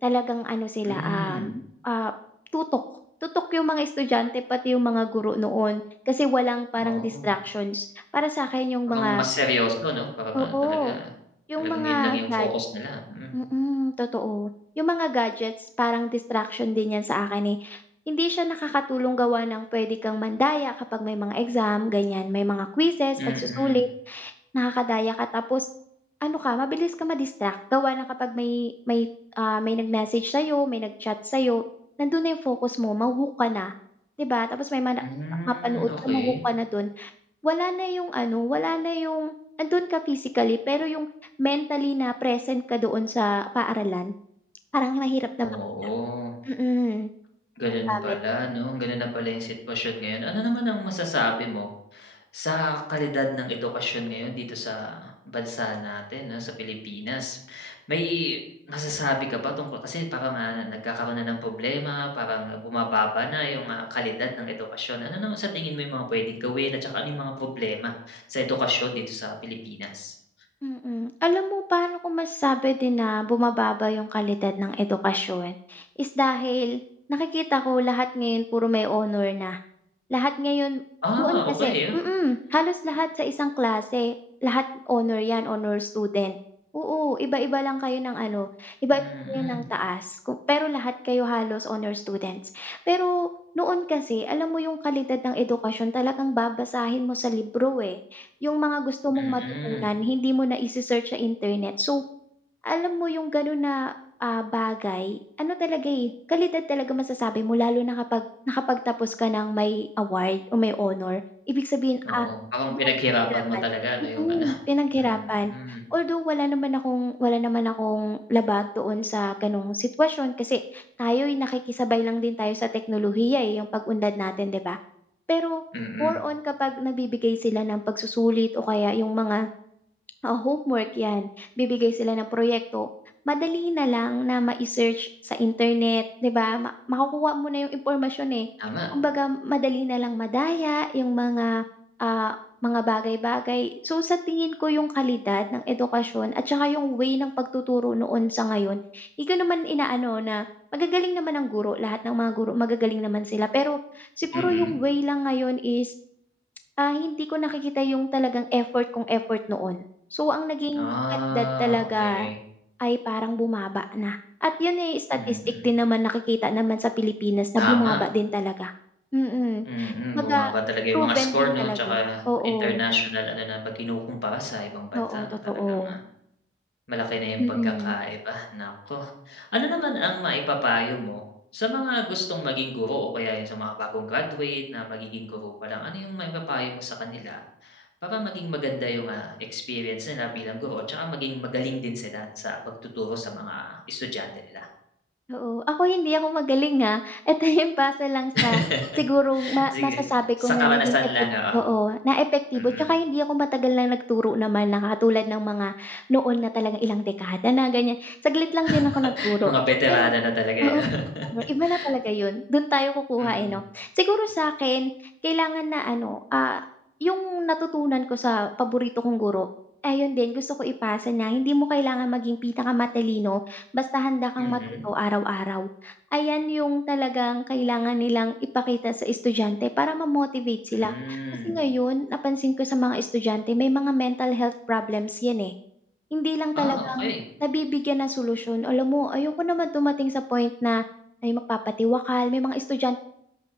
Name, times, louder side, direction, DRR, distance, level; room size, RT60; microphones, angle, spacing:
voice 1, 0.0-2.1 2.5-2.8 3.2-7.9 8.1-9.2 10.3-11.0 11.5-12.5 13.3-14.5 14.8-25.7 26.2-29.1 29.4-31.6 32.0-33.7 34.2-35.0 35.5-37.1 37.4-41.1 41.4-44.1 44.7-45.5 46.5-47.1 47.9-48.1 70.6-76.8 77.1-79.6 80.1-80.8 81.2-84.1 84.4-86.4 86.7-89.0 89.3-93.3 93.5-102.0 102.6-103.9 104.2-111.2 111.5-112.3 112.7-112.8 113.3-113.6 114.2-124.8 125.3-125.6 126.0-129.5 130.2-132.9 133.3-138.5 138.9-141.6 142.0-142.4 142.6-150.5 150.7-155.9 156.8-159.8 160.1-162.3 162.8-168.7 169.1-170.6 170.9-172.0 172.3-172.8 174.9-176.0 177.4-178.0 195.3-198.6 199.0-201.0 201.5-209.5 210.0-210.1 210.6-210.9 211.3-216.6 217.0-219.5 219.8-235.5 236.1-237.1 237.4-240.8 241.2-243.0, left 1 dB, 10° left, 9 dB, 0.4 m, -25 dB
voice 2, 0.8-1.5 6.8-7.3 8.9-11.1 11.6-13.3 23.2-23.8 35.0-36.4 45.4-46.4 47.6-58.4 58.7-70.1 81.0-81.9 89.0-89.6 99.2-99.8 112.1-114.6 115.0-115.8 125.7-126.1 138.6-138.9 154.3-154.7 160.8-162.4 165.1-165.6 167.6-168.0 169.7-176.0 176.9-181.2 181.5-194.7 198.3-198.9 199.4-200.0 200.4-201.6 202.6-202.8 208.7-211.3 211.6-211.9 213.2-213.5 224.4-224.8 230.7-231.5 236.6-237.2, left 2 dB, 70° left, 3 dB, 2.1 m, -28 dB
11.0 x 5.9 x 7.1 m, 0.73 s
head